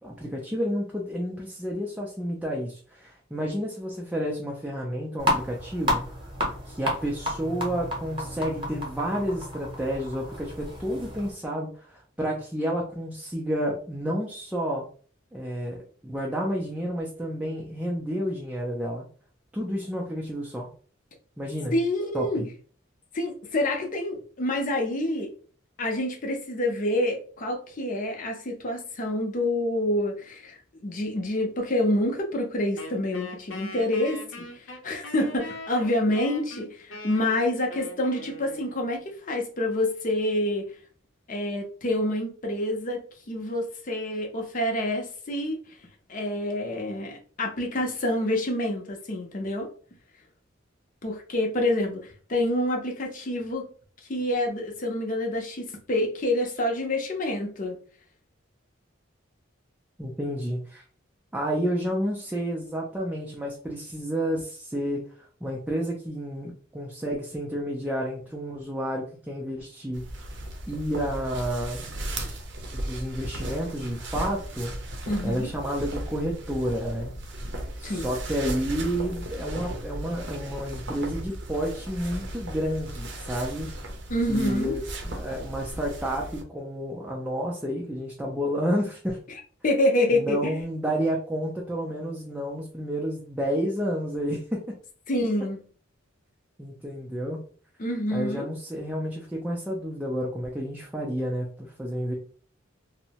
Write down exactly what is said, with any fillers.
O aplicativo ele não, pode, ele não precisaria só se limitar a isso. Imagina se você oferece uma ferramenta, um aplicativo, que a pessoa consegue ter várias estratégias, o aplicativo é todo pensado para que ela consiga não só é, guardar mais dinheiro, mas também render o dinheiro dela. Tudo isso num aplicativo só. Imagina, Sim. top. Sim, será que tem... Mas aí a gente precisa ver qual que é a situação do... De, de, porque eu nunca procurei isso também, eu nunca tive interesse, obviamente, mas a questão de tipo assim, como é que faz para você é, ter uma empresa que você oferece é, aplicação, investimento, assim, entendeu? Porque, por exemplo, tem um aplicativo que é, se eu não me engano, é da X P, que ele é só de investimento. Entendi. Aí eu já não sei exatamente, mas precisa ser uma empresa que consegue ser intermediária entre um usuário que quer investir e a, os investimentos de fato, uhum. ela é chamada de corretora, né? Sim. Só que aí é uma, é uma, é uma empresa de porte muito grande, sabe? Uhum. E uma startup como a nossa aí, que a gente está bolando, não daria conta, pelo menos não nos primeiros dez anos aí. Sim. Entendeu? Uhum. Aí eu já não sei, realmente eu fiquei com essa dúvida agora, como é que a gente faria, né, para fazer um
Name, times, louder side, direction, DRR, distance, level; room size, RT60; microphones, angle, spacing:
voice 1, 0.0-6.0 6.6-14.9 15.3-19.1 19.5-20.7 21.4-21.8 22.1-22.5 60.0-60.8 61.3-65.1 65.4-70.0 70.7-71.8 72.9-74.7 75.2-77.1 77.8-83.7 84.3-84.8 85.1-89.2 90.1-94.6 96.6-97.4 98.1-102.1, equal, 5° right, -3 dB, 0.4 m, -30 dB
sound 1, 5.2-11.3, left 1 dB, 25° right, 0.8 m, -31 dB
voice 2, 21.7-22.4 23.1-25.3 25.8-40.7 41.3-45.6 46.1-49.7 51.0-53.7 54.1-57.8 75.1-75.5 77.8-78.1 84.1-84.8 89.6-90.6 95.1-95.6 97.8-98.5, left 1 dB, 40° left, 2 dB, 0.6 m, -27 dB
Wind instrument woodwind instrument, 32.8-39.1, left 1 dB, 80° left, 0.7 m, -41 dB
sound 2, 69.9-86.4, right 1 dB, 60° right, 0.6 m, -36 dB
2.6 x 2.0 x 2.8 m, 0.43 s
head